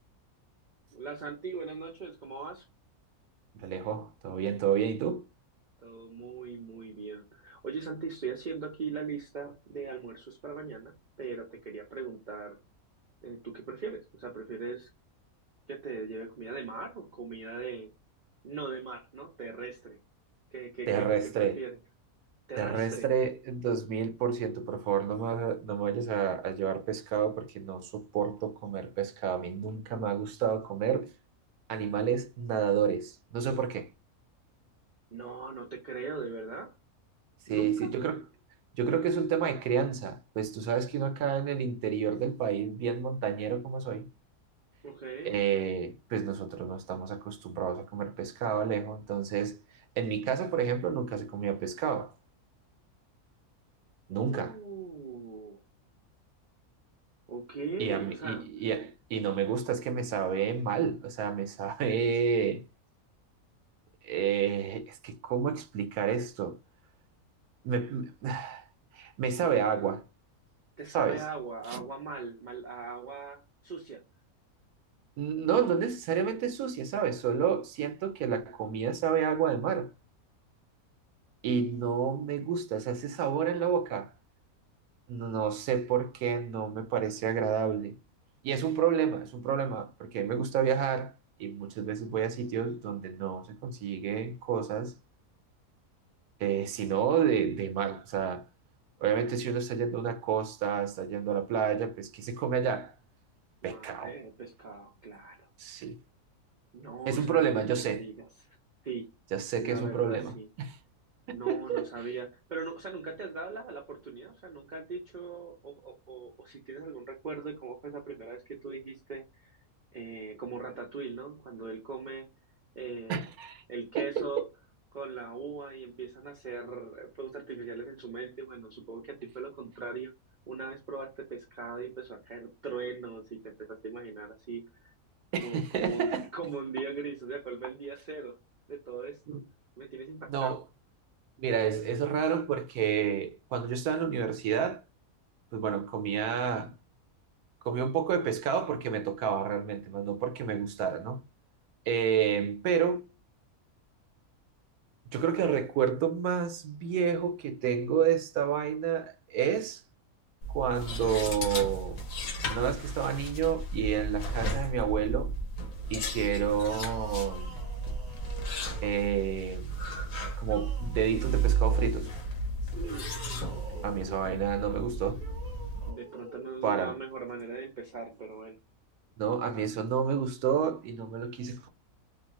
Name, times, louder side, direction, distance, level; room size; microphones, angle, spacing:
voice 1, 0.9-2.7 5.8-10.9 11.2-12.6 13.2-14.9 15.7-17.9 18.4-20.0 20.5-21.1 21.4-21.8 22.5-23.1 35.1-36.7 37.5-37.9 44.8-45.4 54.1-55.6 57.3-58.5 70.8-74.0 103.6-105.5 106.7-108.3 108.8-109.1 109.6-110.5 111.3-119.5 119.9-122.3 122.8-123.2 123.7-124.4 124.9-130.1 130.5-134.6 135.3-138.4 138.7-139.4 139.8-140.6 172.7-173.2 173.5-173.8 174.2-174.4 175.9-178.6, right 5 dB, 70° right, 0.4 m, -40 dB
voice 2, 3.5-5.2 20.9-21.6 22.6-31.1 31.7-33.9 37.5-38.2 38.8-44.1 45.2-49.6 50.0-52.1 54.1-54.5 57.8-62.6 64.0-66.6 67.6-68.6 68.9-70.0 70.9-71.2 71.7-71.8 75.2-79.9 81.4-84.1 85.1-88.0 88.4-91.1 91.4-94.9 96.4-98.4 99.0-102.9 103.6-104.1 105.6-106.0 107.1-108.0 109.3-110.8 111.3-111.9 123.1-123.6 123.9-124.4 135.3-136.3 139.3-139.4 140.3-140.6 141.4-144.8 145.5-146.7 147.6-151.2 151.9-153.0 155.1-159.8 160.5-162.0 162.5-165.3 165.9-167.6 168.8-169.8 170.4-172.1 173.8-175.2 176.6-177.0 179.2-181.7, right 8 dB, 85° right, 1.1 m, -30 dB
sound 1, 160.4-175.9, right 3 dB, 65° left, 1.1 m, -33 dB
sound 2, 166.6-169.4 170.4-171.9 172.7-174.2 175.1-176.6, equal, 35° right, 1.1 m, -49 dB
2.8 x 2.2 x 2.9 m
omnidirectional pair, 1.6 m